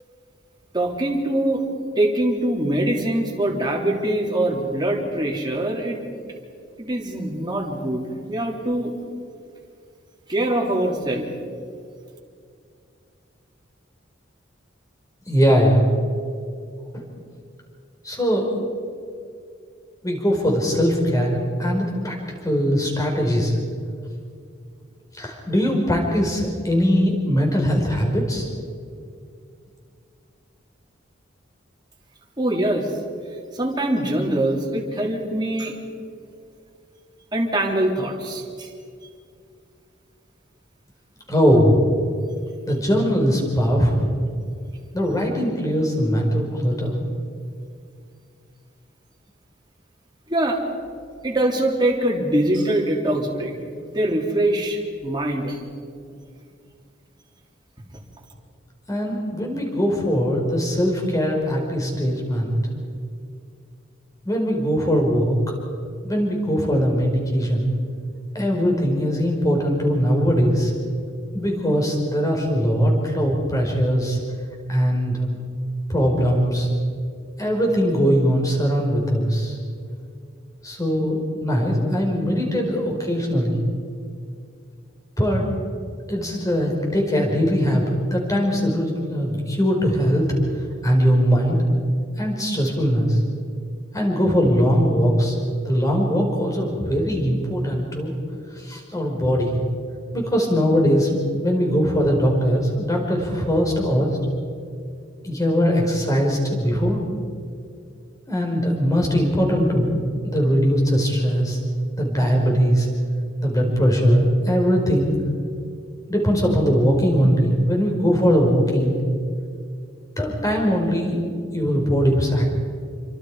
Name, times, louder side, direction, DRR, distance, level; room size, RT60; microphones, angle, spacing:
voice 1, 0.7-1.7 2.0-6.0 6.8-8.9 10.3-11.3 32.4-32.9 33.5-35.8 37.3-38.7 50.3-50.6 51.2-53.5 53.9-55.6 57.9-58.0, right 1 dB, 20° right, -1 dB, 3.4 m, -23 dB
voice 2, 15.3-15.9 16.9-17.0 18.0-18.6 20.0-22.1 22.4-23.6 25.2-28.5 41.3-41.9 42.7-44.1 44.9-47.0 58.9-62.6 64.2-65.4 66.0-67.7 68.3-70.7 71.3-74.2 74.7-75.3 75.9-76.7 77.4-79.6 80.6-83.6 85.2-85.5 86.1-90.3 90.8-91.6 92.2-93.2 93.9-95.3 95.6-98.1 98.6-99.6 100.1-104.2 105.2-107.0 108.3-111.6 112.0-112.9 113.4-115.1 116.1-119.0 120.2-121.2 121.5-122.5, equal, 15° left, 0 dB, 4.9 m, -20 dB
28.5 x 25.0 x 5.0 m, 2.3 s
head